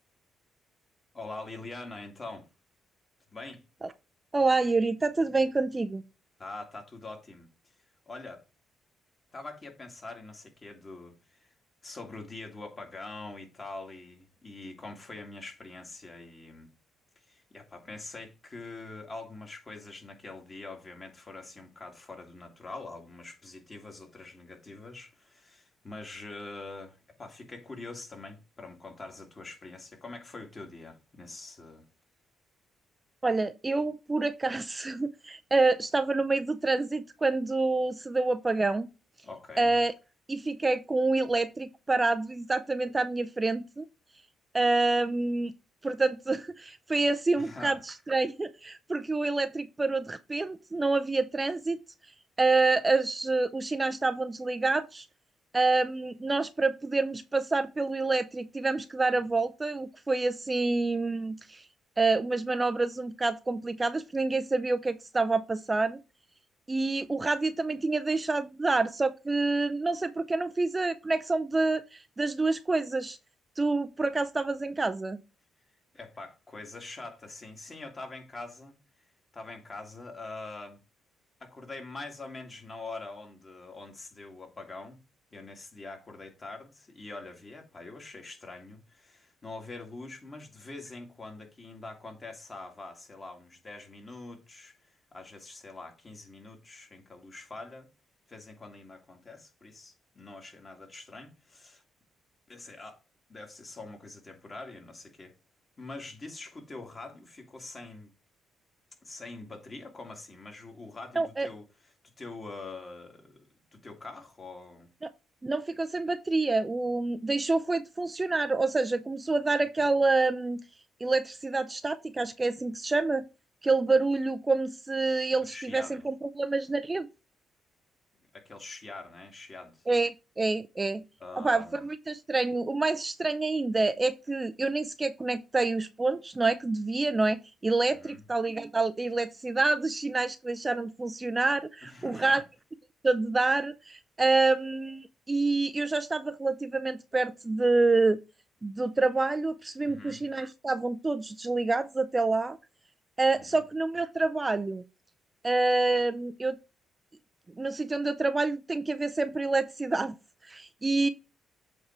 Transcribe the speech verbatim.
Olá Liliana, então, tudo bem? Olá, Yuri, está tudo bem contigo? Tá, tá tudo ótimo. Olha, estava aqui a pensar e não sei quê do, sobre o dia do apagão e tal e, e como foi a minha experiência e, e epá, pensei que algumas coisas naquele dia obviamente foram assim um bocado fora do natural, algumas positivas, outras negativas, mas eh, epá, fiquei curioso também para me contares a tua experiência. Como é que foi o teu dia nesse... Olha, eu por acaso eh, estava no meio do trânsito quando se deu o apagão, Ok, eh, e fiquei com um elétrico parado exatamente à minha frente. Ahm, Portanto, foi assim um bocado estranho, porque o elétrico parou de repente, não havia trânsito, ah, as- os sinais estavam desligados. Ahm, nós, para podermos passar pelo elétrico, tivemos que dar a volta, o que foi assim, ah, umas manobras um bocado complicadas, porque ninguém sabia o que é que se estava a passar. E o rádio também tinha deixado de dar, só que não sei porque eu não fiz a conexão de- das duas coisas. Tu, por acaso, estavas em casa? epá, coisa chata, sim. Sim, eu estava em casa, estava em casa, ah, acordei mais ou menos na hora onde, onde se deu o apagão. Eu nesse dia acordei tarde e olha, vi, epá, eu achei estranho não haver luz, mas de vez em quando aqui ainda acontece há, vá, sei lá, uns dez minutos, às vezes, sei lá, quinze minutos em que a luz falha. De vez em quando ainda acontece, por isso não achei nada de estranho. Pensei, ah, deve ser só uma coisa temporária, não sei o quê. Mas dizes que o teu rádio ficou sem, sem bateria? Como assim? Mas o, o rádio do Não, eh, teu, do teu, ah, do teu carro? Ou... não, não ficou sem bateria. O, deixou foi de funcionar, ou seja, começou a dar aquela hum, eletricidade estática, acho que é assim que se chama, aquele barulho como se a eles estivessem chiar? com problemas na rede. Aquele chiar, né? Chiado. É, é, é. Opá, foi Ah, muito estranho. O mais estranho ainda é que eu nem sequer conectei os pontos, não é? Que devia, não é? Elétrico, uhum. está ligado à eletricidade, os sinais que deixaram de funcionar, o rádio que deixou de dar. hum, e eu já estava relativamente perto de, do trabalho, percebi-me que os Uhum. sinais estavam todos desligados até lá. Ah, só Uhum. que no meu trabalho, hum, eu no sítio onde eu trabalho tem que haver sempre eletricidade. E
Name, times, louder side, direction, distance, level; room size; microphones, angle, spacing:
voice 1, 1.1-2.5 3.3-3.6 6.4-7.5 8.1-8.4 9.3-11.5 11.8-16.7 17.2-31.8 39.2-39.7 47.4-47.8 75.9-78.7 79.3-80.8 81.4-85.0 85.3-97.9 98.3-101.8 102.5-103.0 103.3-105.3 105.8-108.1 109.0-111.6 112.2-113.5 113.7-114.9 125.4-126.1 128.3-129.9 131.2-131.8 137.9-138.2 141.8-142.4 149.8-150.2 153.4-153.6, left 3 dB, 30° left, 2.3 m, -44 dB
voice 2, 4.3-6.0 33.2-38.9 39.6-39.9 40.3-43.8 44.5-45.5 45.8-51.8 52.4-55.1 55.5-61.6 62.0-66.0 66.7-73.2 73.6-75.2 111.2-111.5 115.4-120.6 121.0-123.2 123.6-127.1 129.9-130.1 130.4-131.0 131.4-142.4 143.0-148.2 148.6-152.6 153.2-154.8 155.4-156.6 157.6-160.2 160.4-161.1, right 3 dB, 20° right, 0.4 m, -27 dB
7.9 x 3.6 x 4.3 m
cardioid pair, 90°, 0 cm